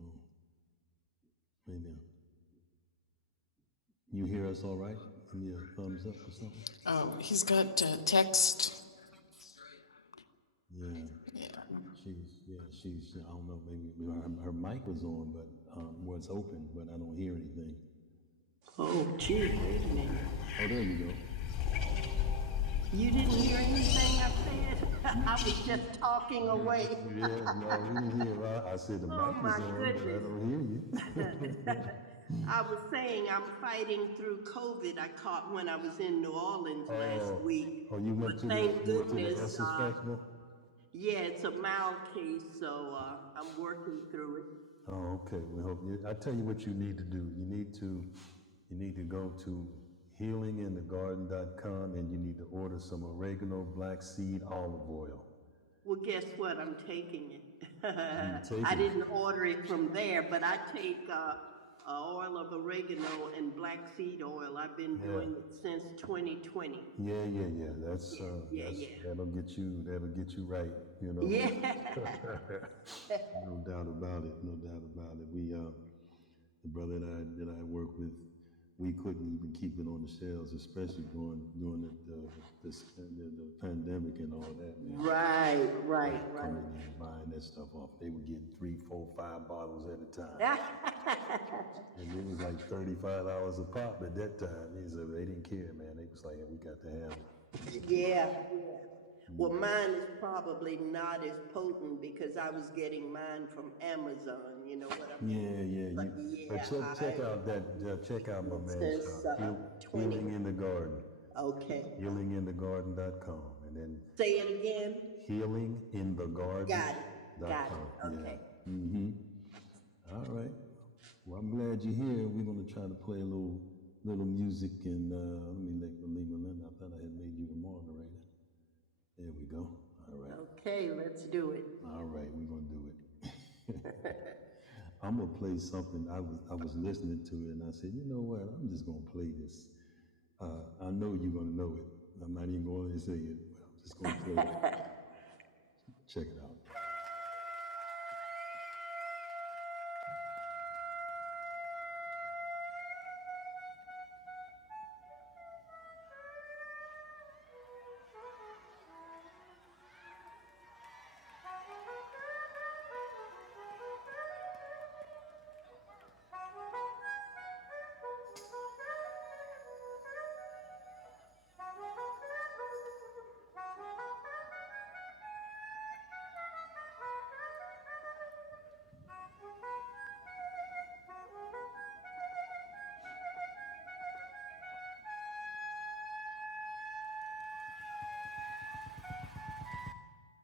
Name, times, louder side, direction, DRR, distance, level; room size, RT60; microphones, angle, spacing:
voice 1, 4.1-5.0 5.3-6.5 10.7-11.1 12.1-17.7 19.1-19.3 19.6-19.7 20.6-21.2 23.1-23.2 25.1-25.8 26.4-31.9 32.3-32.6 36.9-37.4 37.9-40.2 43.4-43.6 44.9-48.3 48.7-49.7 50.2-55.2 58.2-59.1 59.6-59.7 60.4-60.5 60.8-60.9 65.0-65.3 67.0-71.6 72.0-75.7 76.6-78.1 78.8-82.3 82.6-90.7 92.0-97.1 97.6-98.3 99.3-99.5 105.2-106.1 106.5-109.6 109.9-111.0 112.0-114.0 114.4-114.5 115.3-117.0 117.4-118.4 118.7-119.1 120.1-120.5 121.3-123.6 124.0-128.1 129.2-129.7 130.1-130.4 131.8-132.9 133.2-133.4 133.7-133.8 134.7-139.6 140.4-141.8 142.2-143.4 143.8-144.5 146.1-171.3 171.6-178.6 179.1-189.9, left 1 dB, ahead, 5 dB, 1.1 m, -41 dB
voice 2, 6.6-8.8 9.4-9.8 10.8-10.9 11.3-11.9, left 4 dB, 75° left, 11 dB, 1.0 m, -31 dB
voice 3, 18.7-20.2 22.9-27.0 27.5-27.8 29.1-30.2 31.0-31.3 31.7-31.8 32.5-37.6 38.2-39.9 40.9-44.4 55.8-61.4 61.8-66.8 68.1-68.2 68.5-69.0 71.2-72.2 73.1-73.5 82.4-82.5 84.8-86.9 90.4-92.5 97.5-98.8 99.4-105.4 106.2-107.2 107.8-107.9 108.4-109.5 109.9-110.2 111.3-112.2 114.2-115.0 116.7-117.0 117.5-117.7 118.0-118.4 121.0-121.1 130.3-131.6 134.0-134.3 144.0-144.8 145.1-145.3, right 6 dB, 35° right, 4 dB, 2.3 m, -36 dB
sound 1, 19.2-25.7, left 7 dB, 25° left, 4.5 m, -33 dB
25.0 x 14.5 x 7.6 m, 2.2 s
figure-of-eight pair, 110°, 3 cm